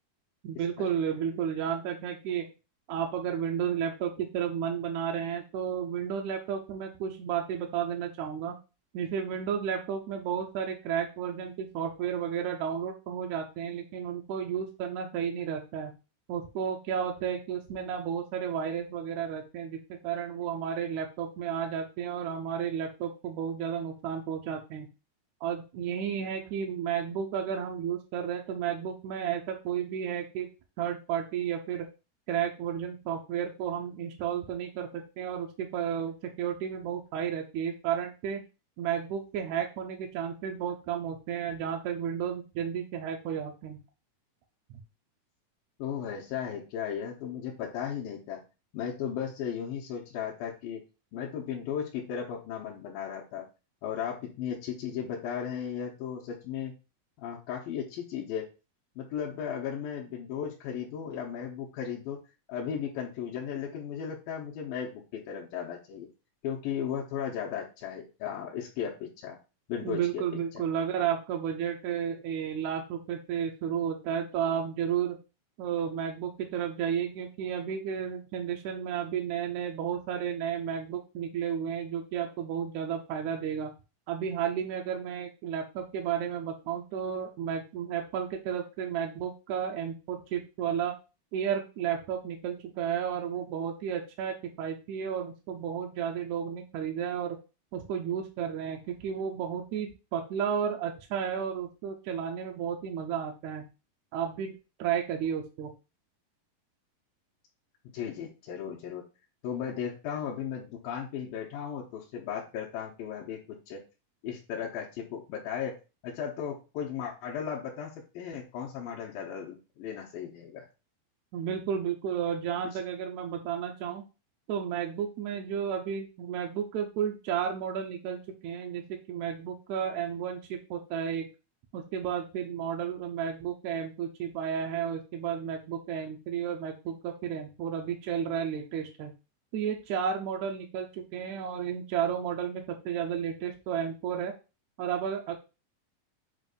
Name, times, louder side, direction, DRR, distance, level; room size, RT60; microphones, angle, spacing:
voice 1, 0.4-2.5 2.9-8.6 8.9-15.9 16.3-24.9 25.4-30.5 30.8-31.9 32.3-38.4 38.8-43.8 69.8-75.2 75.6-83.7 84.1-90.9 91.3-97.4 97.7-103.6 104.1-105.7 121.3-124.0 124.5-131.3 131.7-139.1 139.5-144.3 144.8-145.4, right 8 dB, 75° right, 2 dB, 1.7 m, -32 dB
voice 2, 45.8-48.4 48.7-50.8 51.1-53.4 53.8-56.7 57.2-58.4 59.0-62.2 62.5-66.1 66.4-69.4 69.7-70.4 107.9-109.0 109.4-113.4 113.7-113.8 114.2-115.7 116.0-120.7, left 8 dB, 80° left, -2 dB, 2.7 m, -36 dB
7.4 x 2.6 x 5.2 m, 0.30 s
omnidirectional pair, 4.1 m